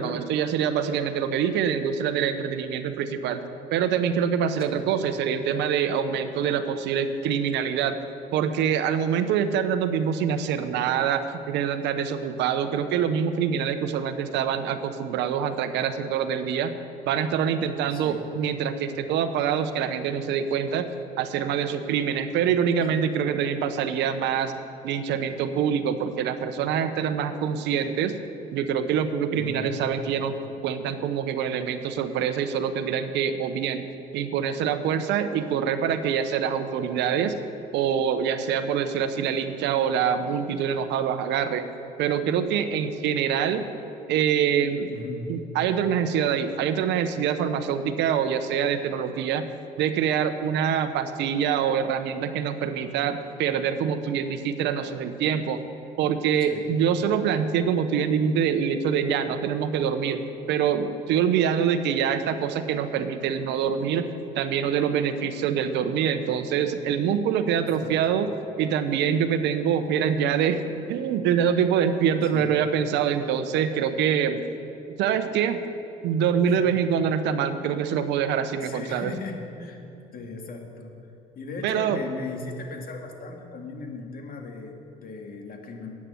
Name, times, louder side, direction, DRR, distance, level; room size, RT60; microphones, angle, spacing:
voice 1, 0.0-3.4 3.7-8.0 8.3-16.8 17.1-20.9 21.2-24.5 24.8-28.1 28.5-30.4 30.6-33.9 34.1-37.3 37.7-41.7 42.0-43.6 44.1-44.9 45.3-49.5 49.8-55.6 56.0-60.2 60.5-64.1 64.3-68.3 68.6-74.4 75.0-75.6 76.0-79.1 81.6-82.0, right 8 dB, 75° right, 10 dB, 0.9 m, -25 dB
voice 2, 17.9-18.2 22.8-23.0 29.4-29.7 44.9-45.4 56.4-56.7 67.8-68.0 72.3-72.5 76.5-76.7 78.6-79.8 80.1-80.9 81.4-85.9, left 3 dB, 55° left, 2 dB, 2.2 m, -37 dB
11.0 x 8.6 x 7.8 m, 2.7 s
supercardioid pair, 65°, 18 cm